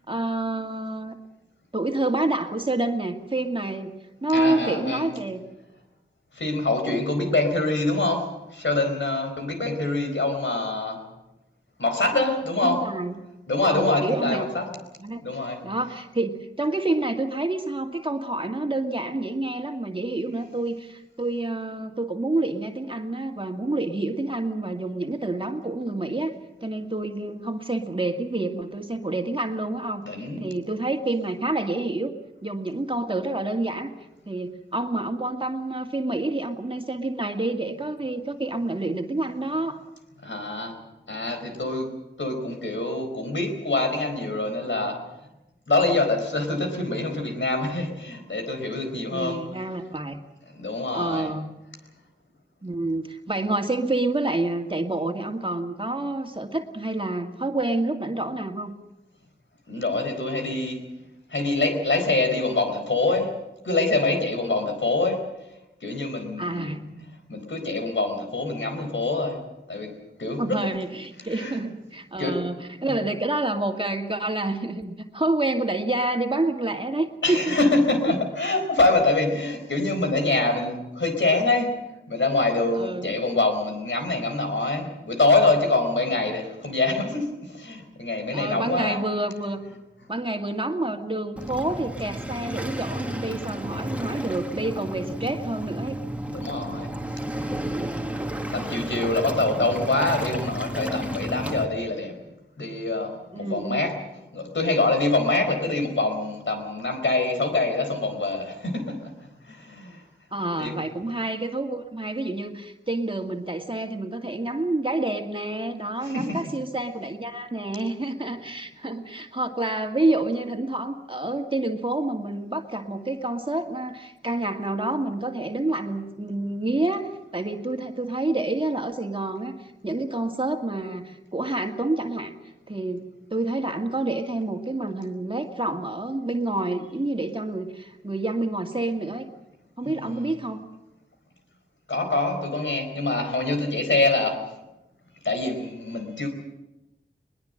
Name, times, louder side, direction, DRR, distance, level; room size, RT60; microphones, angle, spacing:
voice 1, 0.1-1.2 1.7-3.9 4.2-5.4 12.6-13.1 13.7-14.5 15.0-15.2 15.6-26.3 26.6-32.1 32.4-33.9 34.3-39.8 49.1-50.2 50.9-51.5 52.6-58.7 66.4-67.1 70.4-77.6 82.8-83.1 88.3-89.6 90.1-96.0 97.7-98.2 103.3-103.9 110.3-132.3 132.7-133.0 133.3-139.3 139.8-140.6, right 2 dB, 30° right, 4 dB, 2.1 m, -28 dB
voice 2, 4.3-5.1 6.3-11.0 11.8-12.9 13.5-14.8 15.2-15.6 15.9-16.0 30.0-30.4 40.2-40.8 41.1-41.9 42.2-45.0 45.7-49.5 50.6-51.3 59.7-60.8 61.3-63.3 63.6-65.2 65.8-66.8 67.3-69.4 69.7-69.9 70.2-70.7 71.2-71.6 72.2-72.4 72.9-73.1 77.2-81.8 82.1-89.0 96.3-96.9 98.5-102.1 102.6-104.0 104.3-109.1 109.5-110.0 110.5-110.7 116.0-116.6 139.8-140.3 141.9-144.4 145.2-146.3, left 2 dB, 85° left, 5 dB, 4.4 m, -25 dB
Waves surf, 91.4-101.6, right 1 dB, 5° right, 1.8 m, -32 dB
21.5 x 21.5 x 7.8 m, 0.96 s
wide cardioid pair, 55°, 19 cm